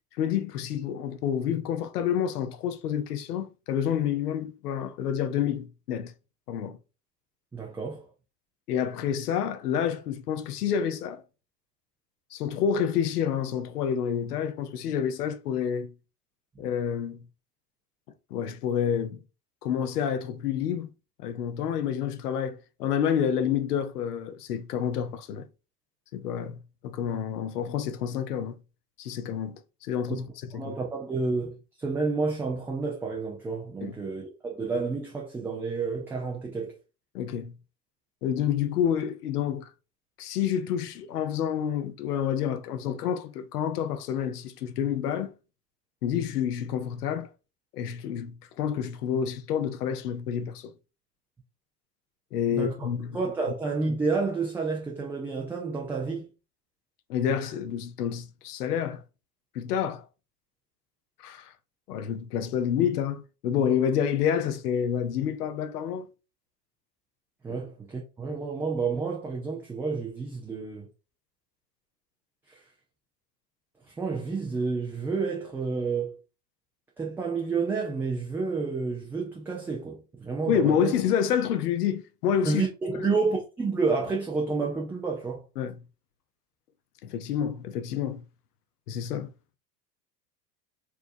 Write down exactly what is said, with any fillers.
Je me dis, possible, pour, pour vivre confortablement sans trop se poser de questions, tu as besoin de minimum, ben, on va dire deux mille net par mois. D'accord. Et après ça, là, je, je pense que si j'avais ça, sans trop réfléchir, hein, sans trop aller dans les détails, je pense que si j'avais ça, je pourrais, euh, ouais, je pourrais commencer à être plus libre avec mon temps. Imaginons que je travaille. En Allemagne, la, la limite d'heures, euh, c'est quarante heures par semaine. C'est pas, pas comme en, en France, c'est trente-cinq heures. Hein. Si c'est quarante, c'est entre trente-sept et quarante. On n'a pas de semaine, moi je suis en trente-neuf par exemple, tu vois. Donc euh, de la limite, je crois que c'est dans les euh, quarante et quelques. Ok. Et donc du coup, et donc, si je touche en faisant, ouais, on va dire, en faisant quarante, quarante heures par semaine, si je touche deux mille balles, je me dis, je suis, je suis confortable et je, je pense que je trouverai aussi le temps de travailler sur mes projets perso. Et d'accord. Toi, tu as un idéal de salaire que tu aimerais bien atteindre dans ta vie? Et d'ailleurs, dans le salaire, plus tard, ouais, je ne place pas de limite, hein. Mais bon, il va dire idéal, ça serait bah, dix mille balles par mois. Ouais, ok. Ouais, moi, moi, bah, moi, par exemple, tu vois, je vise le. Franchement, je vise, euh, je veux être euh, peut-être pas millionnaire, mais je veux, euh, je veux tout casser, quoi. Vraiment, oui, moi aussi, c'est ça, ça le truc, je lui dis. Moi aussi. Je vise le plus haut possible, après tu retombes un peu plus bas, tu vois. Ouais. Effectivement, effectivement. Et c'est ça.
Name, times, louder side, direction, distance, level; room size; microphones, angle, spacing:
voice 1, 0.2-6.1 6.5-6.8 8.7-11.2 12.3-15.9 16.6-17.2 18.3-19.2 19.6-20.9 21.2-25.5 26.1-28.6 29.0-30.7 33.8-33.9 37.1-37.5 38.2-39.7 40.2-45.3 46.0-47.3 47.7-50.7 52.3-53.2 57.1-59.0 59.5-60.0 61.2-61.5 61.9-66.1 67.5-67.6 80.5-82.6 83.0-83.2 85.6-85.8 87.0-88.2 88.9-89.3, left 8 dB, 65° left, 0.8 m, -28 dB
voice 2, 7.5-8.1 30.1-36.8 52.5-52.9 53.1-56.3 67.4-70.9 72.5-72.6 74.0-76.2 77.0-80.9 82.5-85.4, right 4 dB, 5° right, 0.3 m, -30 dB
4.7 x 3.4 x 2.6 m
figure-of-eight pair, 80°, 50 cm